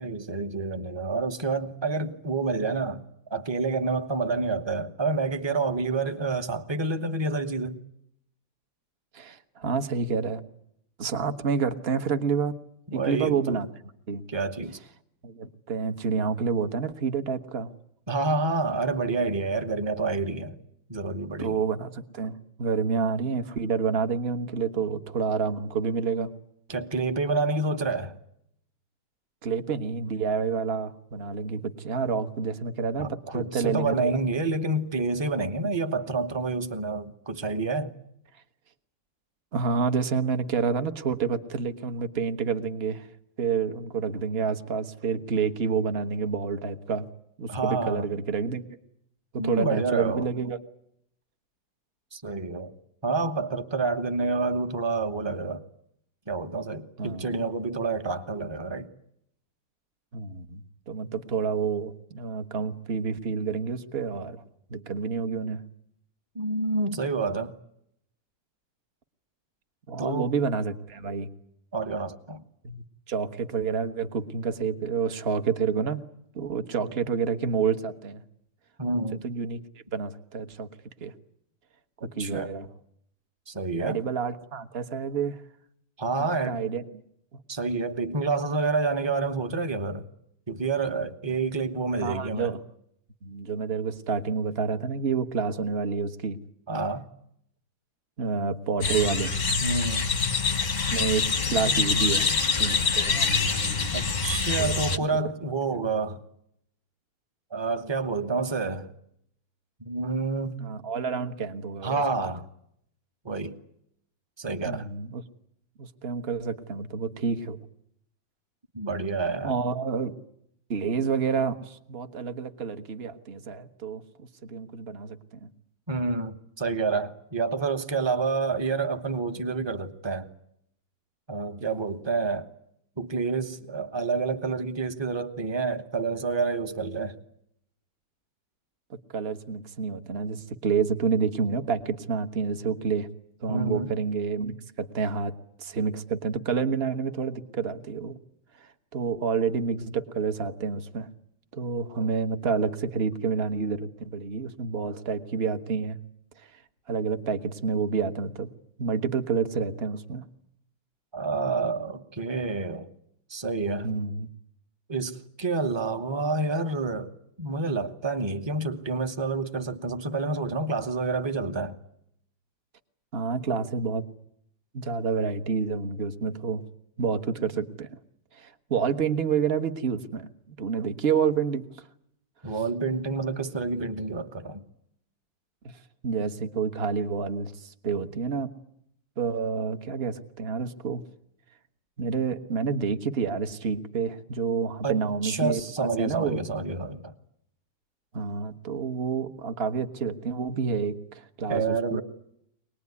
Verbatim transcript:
सही सही चीज करने का। और उसके बाद अगर वो मिल जाए ना, अकेले करने में उतना मजा नहीं आता है। अबे मैं क्या कह रहा हूँ, अगली बार अ, साथ पे कर लेते हैं फिर ये सारी चीजें। हाँ सही कह रहा है, साथ में ही करते हैं फिर अगली बार। अगली वही बार वो तो। बनाते हैं ये, क्या चीज? क्या कहते हैं, चिड़ियाओं के लिए वो होता है ना फीडर टाइप का। हाँ हाँ हाँ, अरे बढ़िया आइडिया है यार, गर्मियाँ तो आ ही रही है, जरूरत भी तो पड़ेगी। वो बना सकते हैं, गर्मियाँ आ रही हैं, फीडर बना देंगे उनके लिए तो थोड़ा आराम उनको भी मिलेगा। क्या क्ले पे ही बनाने की सोच रहा है? क्ले पे नहीं, डीआईवाई वाला बना लेंगे कुछ, यहाँ रॉक जैसे मैं कह रहा था, हाँ पत्थर खुद वत्थर से ले तो लेंगे थोड़ा। बनाएंगे, लेकिन क्ले से ही बनेंगे ना, या पत्थर वत्थरों का यूज करना? कुछ आइडिया है? हाँ जैसे मैंने कह रहा था ना, छोटे पत्थर लेके उनमें पेंट कर देंगे, फिर उनको रख देंगे आसपास, फिर क्ले की वो बना देंगे बॉल टाइप का, उसको भी कलर हाँ। करके रख देंगे तो थोड़ा हम्म, बढ़िया है नेचुरल भी वो। लगेगा। सही है। हाँ पत्थर वत्थर ऐड करने के बाद वो थोड़ा वो लगेगा, क्या बोलता हूँ सर, एक हाँ। चिड़ियों को भी थोड़ा अट्रैक्टिव लगेगा, राइट? हाँ, तो मतलब थोड़ा वो कंफी भी फील करेंगे उस पे, और दिक्कत भी नहीं होगी उन्हें। हम्म, सही बात है। तो और वो भी बना सकते हैं भाई, और क्या बना सकता हूँ? चॉकलेट वगैरह, अगर कुकिंग का से शौक है तेरे को ना, तो चॉकलेट वगैरह के मोल्ड्स आते हैं, उनसे हम्म। तो यूनिक शेप बना सकता है चॉकलेट के, कुकीज अच्छा। वगैरह। सही है। एडिबल आर्ट में आता है शायद ये, हाँ इतना है। आइडिया नहीं। सही है, बेकिंग क्लासेस वगैरह जाने के बारे में सोच रहे हैं क्या फिर? क्योंकि यार एक लाइक वो मिल हाँ जाएगी हाँ, जो हमें। जो मैं तेरे को स्टार्टिंग में बता रहा था ना कि वो क्लास होने वाली है उसकी, हाँ। पॉटरी वाली, हम्म। उसमें एक क्लास ये भी है, तीन हफ्ते का। अच्छा तो पूरा वो होगा, आ, क्या बोलता हूँ सर? हम्म, हाँ ऑल अराउंड कैंप होगा वो उसके बाद। हाँ वही, सही कह रहा है। हम्म, उस उस पे हम कर सकते हैं, मतलब वो ठीक है वो। बढ़िया है यार। और ग्लेज वगैरह बहुत अलग अलग कलर की भी आती है शायद, तो उससे भी हम कुछ बना सकते हैं। हम्म, सही कह रहा है। या तो फिर उसके अलावा यार अपन वो चीज़ें भी कर सकते हैं। अ, क्या बोलते हैं, तो क्लेस, अलग अलग कलर की क्लेस की जरूरत नहीं है, कलर्स वगैरह यूज कर ले। पर कलर्स मिक्स नहीं होते ना, जैसे क्ले से तूने देखी होंगी ना, पैकेट्स में आती हैं जैसे वो क्ले, तो हम वो हम्म। करेंगे, मिक्स करते हैं, हाथ से मिक्स करते हैं तो कलर मिलाने में थोड़ा दिक्कत आती है वो, तो ऑलरेडी मिक्स्ड अप कलर्स आते हैं उसमें, तो हमें मतलब अलग से खरीद के मिलाने की ज़रूरत नहीं पड़ेगी। उसमें बॉल्स टाइप की भी आती हैं, अलग अलग पैकेट्स में वो भी आता है, मतलब मल्टीपल कलर्स रहते हैं उसमें। ओके, सही है। हम्म। इसके अलावा यार मुझे लगता नहीं है कि हम छुट्टियों में इससे ज्यादा कुछ कर सकते हैं। सबसे पहले मैं सोच रहा हूँ क्लासेस वगैरह भी चलता है। हाँ क्लासेस बहुत ज़्यादा वैरायटीज़ है उनके उसमें, तो बहुत कुछ कर सकते हैं। वॉल पेंटिंग वगैरह भी थी उसमें, तूने देखी है वॉल पेंटिंग? वॉल पेंटिंग मतलब किस तरह की पेंटिंग की बात कर रहा हूँ? जैसे कोई खाली वॉल्स पे होती है ना, अ, क्या कह सकते हैं यार उसको, मेरे मैंने देखी थी यार स्ट्रीट पे, जो वहाँ पे नाओमी अच्छा के समझ पास है गया ना समझ वो। गया समझ गया समझ गया। हाँ तो वो काफ़ी अच्छी लगती हैं, वो भी है एक क्लास यार उसमें।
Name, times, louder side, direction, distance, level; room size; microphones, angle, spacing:
voice 1, 0.0-3.0 3.3-7.8 12.9-13.6 14.3-14.8 18.1-20.6 20.9-21.6 26.7-28.2 33.0-37.9 47.5-48.1 49.4-50.3 52.1-52.7 53.0-55.6 56.3-58.9 66.3-67.5 70.0-70.3 71.7-72.4 78.8-79.2 82.0-82.5 83.5-84.0 86.0-86.6 87.5-90.1 90.5-92.5 96.7-97.1 99.6-100.1 103.9-106.2 107.5-108.9 109.8-110.6 111.8-112.5 113.2-113.6 114.4-114.9 118.7-119.6 125.9-130.3 131.3-132.5 133.0-137.2 143.5-143.9 161.1-162.9 163.3-163.9 164.9-167.1 167.4-171.8 182.4-184.7 194.8-197.1 201.5-202.0, right 3 dB, 20° right, 1.0 m, -28 dB
voice 2, 9.1-10.4 11.0-12.6 12.9-13.7 14.1-14.2 15.2-17.7 21.4-26.3 29.4-34.2 39.5-43.1 43.4-47.1 47.4-48.6 49.3-50.6 57.0-57.4 60.1-64.4 64.7-65.6 69.9-71.3 72.6-76.0 76.3-78.2 79.1-79.6 79.9-80.7 81.0-81.1 82.0-82.7 83.8-85.4 86.1-86.8 92.0-92.6 93.2-96.4 98.2-99.3 100.5-102.3 102.6-103.3 104.6-105.0 110.6-112.3 114.6-115.2 115.8-117.6 119.4-120.2 120.7-125.5 131.6-131.7 139.1-143.1 143.4-145.3 145.6-148.1 148.6-151.1 151.5-156.0 156.4-156.6 156.9-158.5 158.8-160.3 163.8-164.3 173.1-174.1 174.7-176.6 177.0-177.9 178.3-181.6 185.6-188.5 189.2-191.0 192.0-196.4 198.1-202.0, right 5 dB, 35° right, 1.2 m, -29 dB
sound 1, 98.8-105.0, left 4 dB, 30° left, 0.9 m, -25 dB
24.0 x 19.5 x 9.6 m
omnidirectional pair, 2.0 m